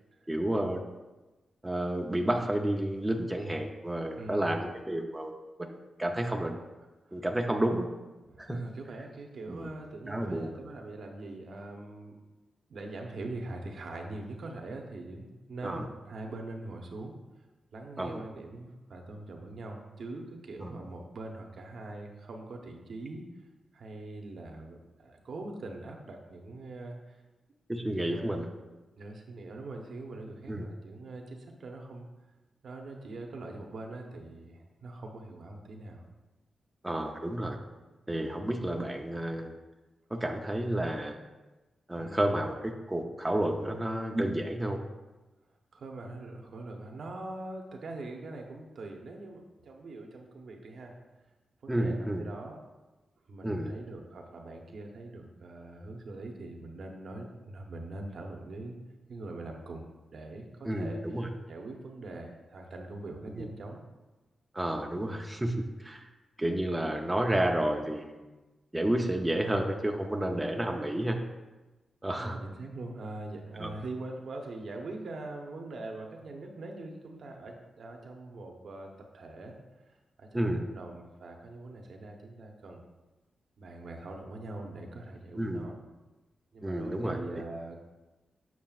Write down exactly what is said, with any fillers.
kiểu, ờ, ờ, bị bắt phải đi lính chẳng hạn, và phải Ừm. làm những cái điều mà mình cảm thấy không được mình cảm thấy không đúng á. Ờ, kiểu vậy á, kiểu kiểu, Ừm, ơ, tự khá nhiên là phải buồn. tới phải làm vậy làm gì? Ờm, để giảm thiểu thiệt hại thiệt hại nhiều nhất có thể á, thì Ờ. nên hai bên nên ngồi xuống, lắng nghe Ờ. quan điểm và tôn trọng lẫn nhau, chứ cái kiểu Ờ. mà một bên hoặc cả hai không có thiện chí, hay là, à, cố tình áp đặt những, ơ, Cái suy những, nghĩ của mình. ơ, những suy nghĩ ờ, đúng rồi, suy nghĩ của mình lên người khác, Ừm. hoặc là những, ơ, chính sách đó nó không nó nó chỉ, ơ, có lợi cho một bên á, thì nó không có hiệu quả một tí nào. Ờ, đúng rồi. Thì hổng biết là bạn, ờ, có cảm thấy là, ờ, khơi mào một cái cuộc thảo luận đó nó đơn giản hông? Khơi mào thảo luận thảo luận hả? Nó thực ra thì cái này cũng tùy, nếu như trong ví dụ trong công việc đi ha, vấn đề Ừm, nào ừm. đó mình Ừm. thấy được hoặc là bạn kia thấy được, ờ, hướng xử lý thì mình nên nói nên mình nên thảo luận với cái người mà làm cùng để có Ừm, thể đúng rồi. giải quyết vấn đề, hoàn thành công việc một cách Ừm. nhanh chóng. Ờ, đúng rồi. Kiểu như là, nói ra rồi thì giải quyết sẽ dễ hơn á, chứ hông có nên để nó âm ỉ ha. Ờ. Đúng rồi, chính xác luôn. Ờ, dạ, Ờ. ờ, thì qua qua thì giải quyết, a, vấn đề bằng cách nhanh nhất nếu như chúng ta ở ở trong một, ờ, tập thể, ở trong một Ừm. cộng đồng và có những vấn đề xảy ra chúng ta cần bàn bạc thảo luận với nhau để có thể giải quyết Ừm. nó. Nhưng mà Ừm, đôi đúng rồi, khi, thì ờ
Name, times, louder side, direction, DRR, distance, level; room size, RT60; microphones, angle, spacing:
voice 1, 0.3-0.8 1.6-5.3 5.6-6.6 7.1-7.9 8.4-8.6 9.5-9.7 10.1-10.5 15.6-15.9 18.0-18.2 20.6-20.8 27.7-28.5 30.5-30.7 36.8-37.6 38.1-39.5 40.1-41.2 41.9-44.8 51.7-52.2 53.4-53.7 60.6-61.3 63.3-63.5 64.5-66.1 66.4-68.3 68.7-71.2 72.0-72.4 73.6-73.7 80.3-80.6 85.4-85.7 86.6-87.2, right 1 dB, 10° right, 2 dB, 0.5 m, -31 dB
voice 2, 4.1-4.6 7.1-7.2 8.2-12.2 12.7-17.1 17.7-23.2 23.7-27.2 27.9-28.4 29.0-32.1 32.6-36.0 42.0-42.4 45.7-51.0 51.6-52.6 53.3-58.8 59.1-63.8 72.0-82.8 83.6-85.8 86.5-87.8, right 2 dB, 65° right, 2 dB, 0.9 m, -43 dB
7.4 x 6.1 x 2.4 m, 1.1 s
wide cardioid pair, 105°, 0 cm